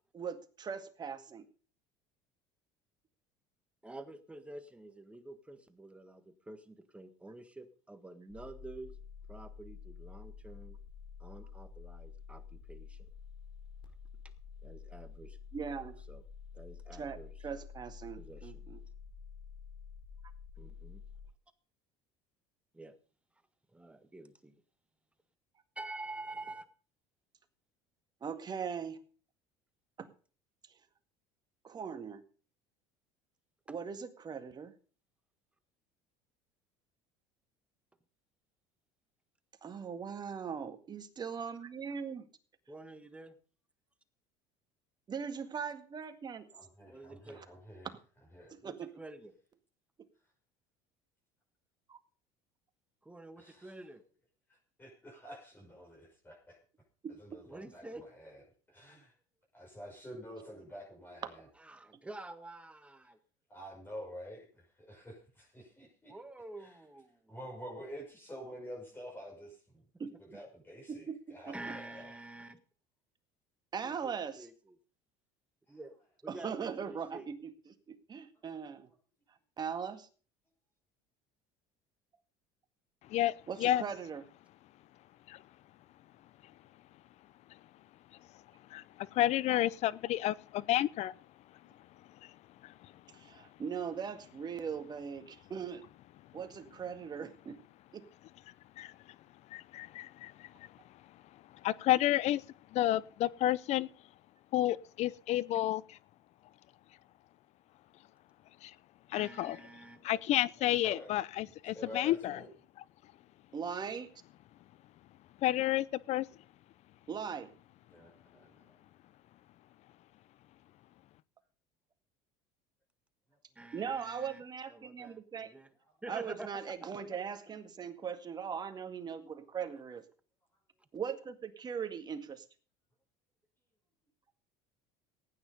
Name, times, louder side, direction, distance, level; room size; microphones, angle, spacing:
voice 1, 0.1-1.5 15.5-15.9 17.0-17.2 17.4-18.8 28.2-29.0 30.0-30.1 31.6-32.2 33.7-34.7 39.6-42.3 45.1-46.5 48.5-48.9 51.9-52.0 57.0-57.4 70.0-70.4 70.9-71.6 73.7-74.5 76.3-78.9 79.6-80.1 83.5-84.2 93.1-95.8 96.3-97.6 97.9-98.1 113.5-114.1 117.1-117.5 123.7-125.5 126.1-130.0 130.9-132.4, right 6 dB, 30° right, 2.0 m, -40 dB
voice 2, 3.8-8.9 9.3-10.8 11.2-13.1 14.6-15.4 16.1-16.2 16.5-17.3 18.2-18.7 20.6-21.0 22.7-22.9 23.7-24.5 25.7-26.7 42.7-43.3 46.8-47.4 48.6-49.3 53.0-54.0 57.4-58.0 61.6-63.2 66.1-67.4 71.5-72.6 73.8-74.8 75.7-76.0 76.2-76.5 76.8-77.3 109.1-110.0 123.6-124.4 124.7-125.7 126.0-126.7, right 2 dB, 10° right, 1.7 m, -48 dB
sound 1, 8.3-21.3, left 6 dB, 35° left, 4.8 m, -49 dB
voice 3, 46.5-47.9 48.3-48.5 53.4-53.8 54.5-56.6 57.2-59.1 59.5-61.5 63.1-63.2 63.5-66.1 66.6-66.8 67.3-69.8 70.2-72.1 75.7-75.8 78.3-78.4 110.8-111.1 111.6-112.5 117.9-118.8, equal, 15° left, 6.0 m, -49 dB
voice 4, 89.1-91.1 98.8-98.9 99.5-100.5 101.6-102.4 102.7-103.9 104.5-106.0 108.6-108.7 109.1-109.6 110.0-112.3 115.4-116.2, left 14 dB, 55° left, 0.7 m, -30 dB
15.5 x 9.4 x 5.4 m
supercardioid pair, 105°, 14 cm